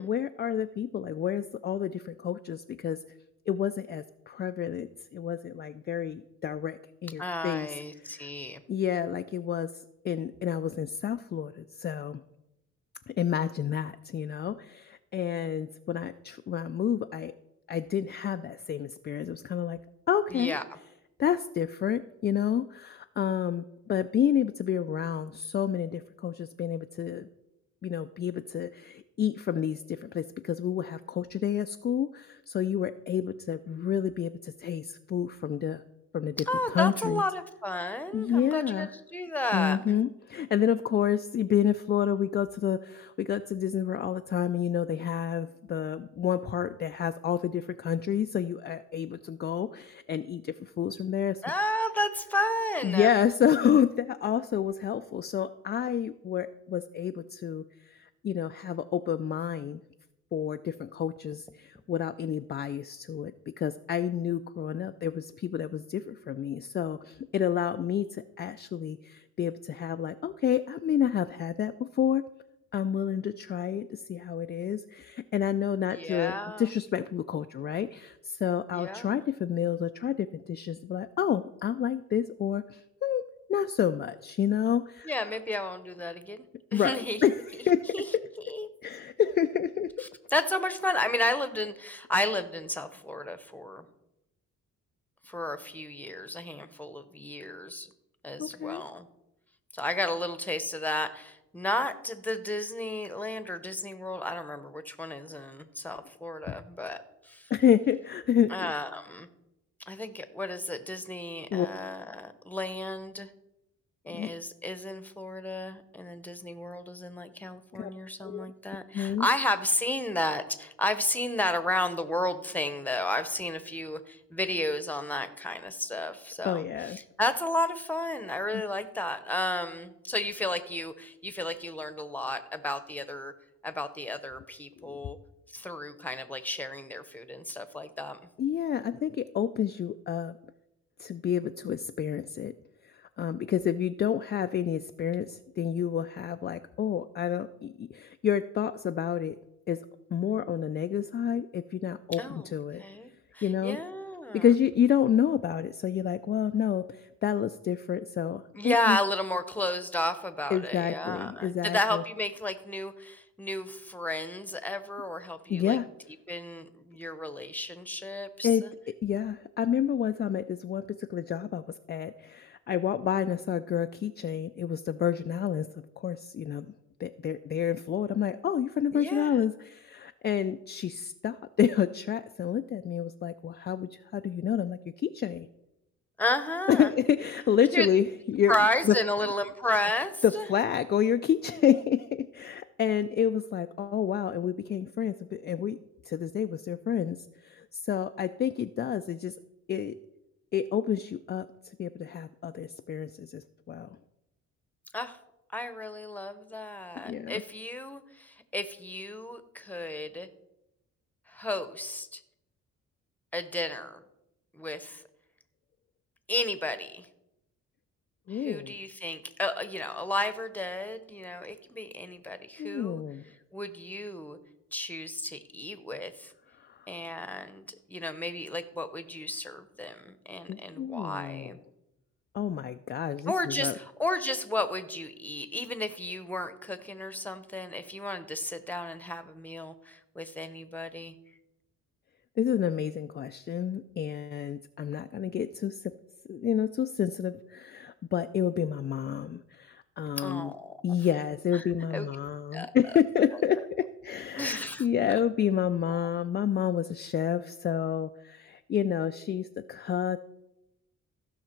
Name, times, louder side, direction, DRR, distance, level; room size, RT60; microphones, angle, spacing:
voice 1, 0.0-3.0 3.5-7.7 8.0-8.3 8.7-9.7 10.0-12.2 13.1-17.3 17.7-19.8 20.1-20.6 21.2-27.3 27.8-35.8 36.1-37.2 38.1-38.9 39.5-51.4 52.8-59.8 60.3-72.2 72.7-83.2 83.5-85.1 86.7-88.1 88.8-89.9 98.4-98.8 106.5-106.6 107.5-108.7 111.5-111.7 114.1-114.3 117.7-117.9 118.2-118.5 118.9-119.3 126.4-127.0 128.5-128.6 134.8-135.0 138.4-140.4 141.0-142.5 142.9-149.3 149.7-149.8 150.1-152.8 153.4-153.8 154.3-159.0 160.5-162.0 165.5-165.9 168.4-168.6 169.0-175.7 176.0-176.7 177.0-185.5 186.7-188.5 188.8-189.0 190.2-195.8 196.1-197.2 197.4-199.4 199.7-200.0 200.5-201.5 201.8-204.0 207.0-207.4 218.3-218.7 222.6-223.2 226.6-226.9 230.5-231.6 232.3-233.7 242.4-245.9 246.3-250.5 250.8-260.2, left 9 dB, 35° left, 9 dB, 0.4 m, -29 dB
voice 2, 7.2-8.6 20.3-20.6 36.5-40.0 51.4-53.1 75.9-76.7 78.7-79.3 85.0-86.5 86.7-87.2 87.9-88.0 88.5-88.7 90.3-93.8 95.2-97.9 98.2-99.1 99.7-107.5 108.5-109.3 109.9-113.3 114.1-133.3 133.6-135.2 135.5-138.2 152.2-152.5 152.8-154.5 158.6-165.8 166.3-168.7 178.9-179.4 186.2-186.9 187.7-187.9 188.5-190.5 204.9-205.2 205.5-210.3 211.3-212.2 213.3-214.0 214.5-215.0 216.3-217.1 218.3-223.0 223.5-224.4 224.7-226.3 226.9-231.6 233.3-241.1 250.2-250.7 251.5-251.7 251.9-252.1 252.5-252.7 254.4-255.1 255.9-256.0, left 1 dB, 5° left, 10 dB, 0.9 m, -33 dB
15.5 x 5.8 x 4.5 m, 0.88 s
cardioid pair, 90°, 30 cm